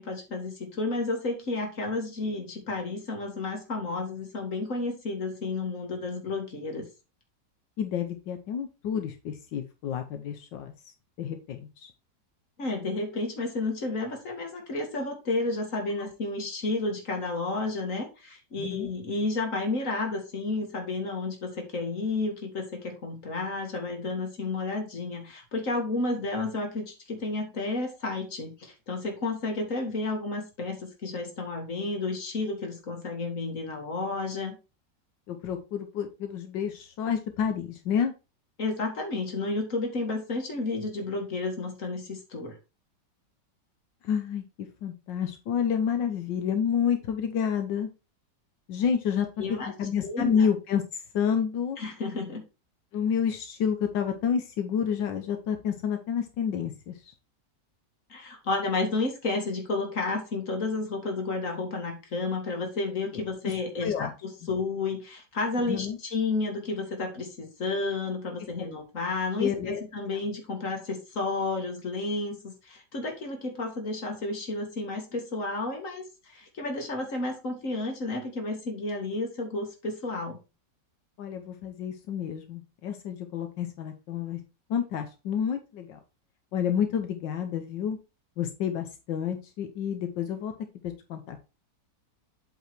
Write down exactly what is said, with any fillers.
pode fazer esse tour, mas eu sei que aquelas de de Paris são as mais famosas e são bem conhecidas, assim, no mundo das blogueiras. E deve ter até um tour específico lá para brechós, de repente. É, de repente, mas se não tiver, você mesma cria seu roteiro, já sabendo, assim, o estilo de cada loja, né, Uhum. e e já vai mirada, assim, sabendo aonde você quer ir, o que que você quer comprar, já vai dando, assim, uma olhadinha. Porque algumas delas eu acredito que tem até site, então você consegue até ver algumas peças que já estão à venda, o estilo que eles conseguem vender na loja. Eu procuro por pelos brechós de Paris, né? Exatamente, no YouTube tem bastante vídeo de blogueiras mostrando esses tour. Ai, que fantástico. Olha, maravilha, muito obrigada. Gente, eu já estou aqui com a cabeça a Imagina. mil, pensando no meu estilo, que eu estava tão insegura, já já estou pensando até nas tendências. Olha, mas não esquece de colocar, assim, todas as roupas do guarda-roupa na cama para você ver o que Isso você, eh, foi já ótimo. possui, faz a Aham. listinha do que você está precisando para você renovar, não esquece também de comprar acessórios, lenços, tudo aquilo que possa deixar seu estilo, assim, mais pessoal e mais que vai deixar você mais confiante, né, porque vai seguir ali o seu gosto pessoal. Olha, vou fazer isso mesmo. Essa de colocar em cima da cama vai fantástico, muito legal. Olha, muito obrigada, viu. Gostei bastante e depois eu volto aqui para te contar.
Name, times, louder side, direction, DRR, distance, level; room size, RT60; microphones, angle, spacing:
voice 1, 0.0-6.9 12.6-34.6 38.6-42.5 49.4-49.7 50.0-50.5 51.8-52.4 58.1-80.4, left 3 dB, 45° left, 3 dB, 2.4 m, -31 dB
voice 2, 7.8-10.7 11.2-11.9 18.6-18.9 35.3-38.1 44.0-44.4 44.8-47.9 48.7-51.8 52.9-57.1 63.8-64.1 65.7-66.0 68.6-68.7 69.4-69.8 81.2-84.4 84.7-86.0 86.5-88.0 88.4-90.5 90.8-91.4, left 8 dB, 80° left, 7 dB, 1.6 m, -29 dB
8.1 x 4.7 x 4.5 m, 0.29 s
omnidirectional pair, 1.9 m